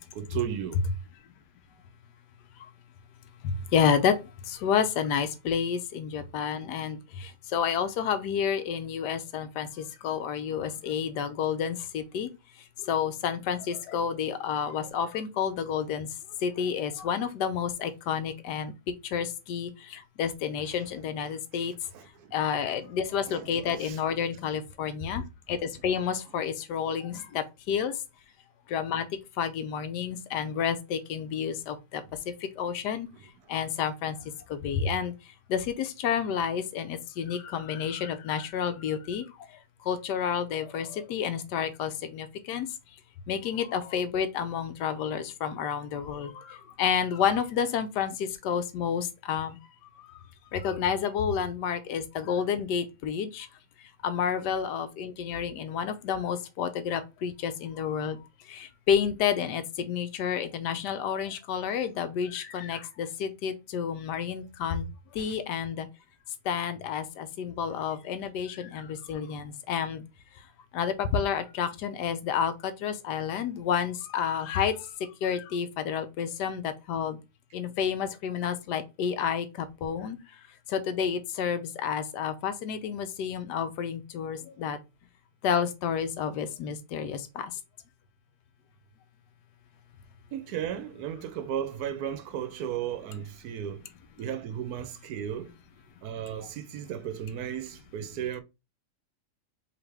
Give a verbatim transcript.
Kotoyo. Yeah, that was a nice place in Japan. And so I also have here in U S San Francisco or U S A the Golden City. So San Francisco, they uh, was often called the Golden City, is one of the most iconic and picturesque destinations in the United States. Uh, this was located in Northern California. It is famous for its rolling step hills, dramatic foggy mornings, and breathtaking views of the Pacific Ocean and San Francisco Bay. And the city's charm lies in its unique combination of natural beauty, cultural diversity, and historical significance, making it a favorite among travelers from around the world. And one of the San Francisco's most um, recognizable landmark is the Golden Gate Bridge, a marvel of engineering and one of the most photographed bridges in the world. Painted in its signature international orange color, the bridge connects the city to Marin County and stand as a symbol of innovation and resilience. And another popular attraction is the Alcatraz Island, once a high security federal prison that held infamous criminals like A I. Capone. So today it serves as a fascinating museum offering tours that tell stories of its mysterious past. Okay, let me talk about vibrant culture and feel. We have the human scale, uh, cities that patronize pedestrian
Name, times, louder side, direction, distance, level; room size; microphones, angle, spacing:
voice 1, 0.1-0.9 21.3-22.3 23.3-24.0 27.1-27.2 65.2-65.4 90.3-93.8 94.2-95.5 96.0-98.4, right 9 dB, 75° right, 1.1 m, -35 dB
voice 2, 3.4-4.2 4.5-12.3 12.9-16.1 16.4-18.7 19.1-21.7 22.3-25.2 25.5-27.9 28.7-29.0 29.4-32.0 32.6-33.1 33.5-34.2 34.5-35.1 35.5-39.2 39.9-42.7 43.3-49.6 50.5-53.5 54.0-58.2 58.5-64.8 65.1-65.9 66.5-70.0 70.7-74.8 75.2-77.2 77.5-80.2 80.7-84.8 85.4-87.5, left 7 dB, 90° left, 1.3 m, -30 dB
5.0 x 3.1 x 3.3 m
omnidirectional pair, 1.8 m